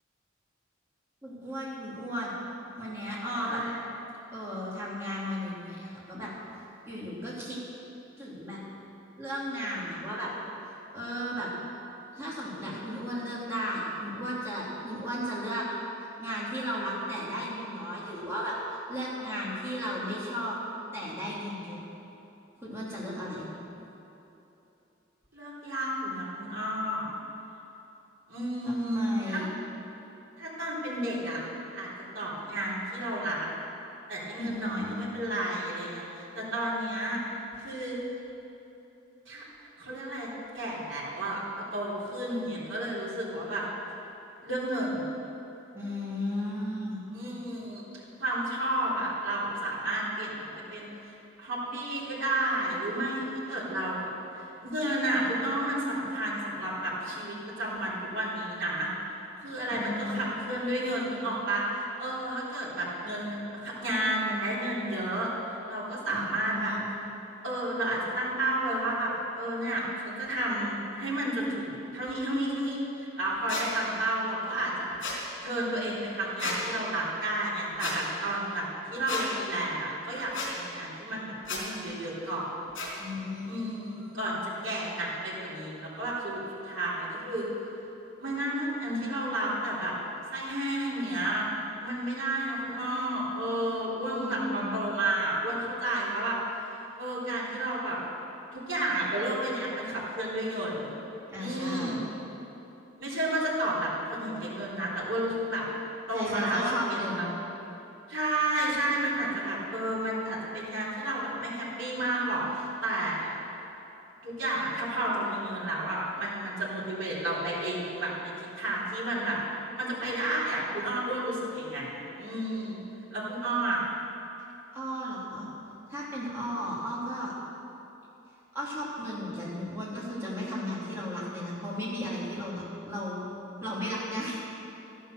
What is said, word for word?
คุณอ้วนคุณอ้วนวันเนี้ยอ้อแบบเออทำงานมาเหนื่อยๆอะแล้วก็แบบอยู่ๆก็คิดถึงแบบเรื่องงานอะว่าแบบเออแบบถ้าสมมติแบบคุณอ้วนเลือกได้อะคุณอ้วนจะคุณอ้วนจะเลือกงานที่เรารักแต่ได้เงินน้อยหรือว่าแบบเลือกงานที่เราไม่ชอบแต่ได้เงินเยอะคุณอ้วนจะเลือกอะไรเลือกยากอยู่นะคุณอ้ออืมทำไมถ้าถ้าตอนเป็นเด็กอ่ะอาจจะตอบงานที่เรารักแต่ได้เงินน้อยก็ไม่เป็นไรอะไรเงี้ยแต่ตอนเนี้ยคือถ้าเขาเรียกอะไรแก่แล้วว่าโตขึ้นเนี่ยก็เลยรู้สึกว่าแบบเรื่องเงิน อืมอืมความชอบอะเราสามารถเปลี่ยนมันไปเป็นฮ็อบบี้ก็ได้หรือไม่ถ้าเกิดเราแบบเงินอะคุณต้องมันสำคัญสำหรับแบบชีวิตประจำวันทุกวันนี้นะคืออะไรมันก็ขับเคลื่อนด้วยเงินนึกออกปะเออถ้าเกิดแบบเงินงานมันได้เงินเยอะเราก็สามารถแบบเออเราอาจจะตั้งเป้าไว้ว่าแบบเออเนี่ยฉันจะทำให้มันจนถึงเท่านี้เท่านี้เท่านี้แล้วพอได้ตั้งเป้าเราก็อาจจะ เชิญตัวเองไปทำงานที่เรารักได้เนี่ยแต่แบบตอนแบบที่เรามีแรงอะก็อยากจะทำงานที่มันแบบได้เงินเยอะๆก่อนอือืมก่อนจะแก่หนักไปกว่านี้แล้วก็แบบสุดสุดท้ายก็คือมานั่งทำงานที่เรารักแต่แบบไส้แห้งอย่างเงี้ยมันไม่ได้นะคุณพ่อเอออ้วนแบบพอโตมาอ้วนเข้าใจว่าแบบเออการที่เราแบบทุกอย่างอะบนโลกใบเนี้ยมันขับเคลื่อนด้วยเงินอ่าอืใช่ม ไม่ใช่ว่าจะตอบแบบคนอื่นเก็บเงินนะแต่อ้วนรู้สึกแบบโตใครมาแล้วๆก็ชอบว่าเงินเนาะใช่ใช่มันอาจจะแบบเออมันอาจจะเป็นงานที่เราแบบไม่แฮปปี้มากหรอกแต่ทุกอย่างถ้าพอเรามีเงินแล้วอ่ะมันมันจะ motivate เราไปเองแบบในทิศทางที่มันแบบมันจะไปได้อะคุณอ้อมอ้วนรู้สึกอย่างไงอืมแล้วคุณอ้ออ่ะอ้อเหรอถ้าเป็นอ้ออ้อก็อ้อชอบเงินเหมือนกันคุณอ้วนก็คือจะไม่ทำงานที่เรารักเลยนะเพราะไม่มีอะไรที่เรารักเราเราไม่รักได้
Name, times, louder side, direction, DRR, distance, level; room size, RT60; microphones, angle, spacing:
voice 1, 1.2-2.3 2.8-3.6 4.3-6.3 6.9-7.6 8.2-8.6 9.2-10.3 10.6-11.5 12.2-15.6 16.2-18.5 18.9-20.5 20.9-21.8 22.6-23.5 28.6-29.5 34.4-35.2 45.7-47.0 59.8-60.2 66.1-66.8 83.0-84.3 94.1-94.8 101.3-102.0 106.1-107.3 124.7-125.5 125.9-127.3 128.5-133.2 133.6-134.4, equal, 15° right, -7 dB, 3.0 m, -35 dB
voice 2, 3.3-3.8 25.3-27.1 28.3-29.4 30.4-31.4 31.8-31.9 32.1-33.5 34.1-37.2 37.6-38.0 39.3-39.4 39.8-40.3 40.5-41.4 41.7-43.6 44.4-45.0 47.1-47.9 48.2-50.4 50.7-54.1 54.4-58.9 59.4-66.7 67.4-82.5 83.4-87.5 88.2-89.9 90.3-91.5 91.8-96.4 97.0-98.0 98.5-100.9 101.4-102.0 103.0-105.6 106.1-107.3 108.1-113.4 114.2-119.4 119.7-122.8 123.1-123.8, right 1 dB, 85° right, -7 dB, 3.7 m, -31 dB
sound 1, 73.5-73.6 75.0-75.2 76.4-76.6 77.8-77.9 79.1-79.2 80.3-80.5 81.4-81.6 82.7-82.9, left 3 dB, 85° left, 3.6 m, -32 dB
13.0 x 11.0 x 6.7 m, 3.0 s
head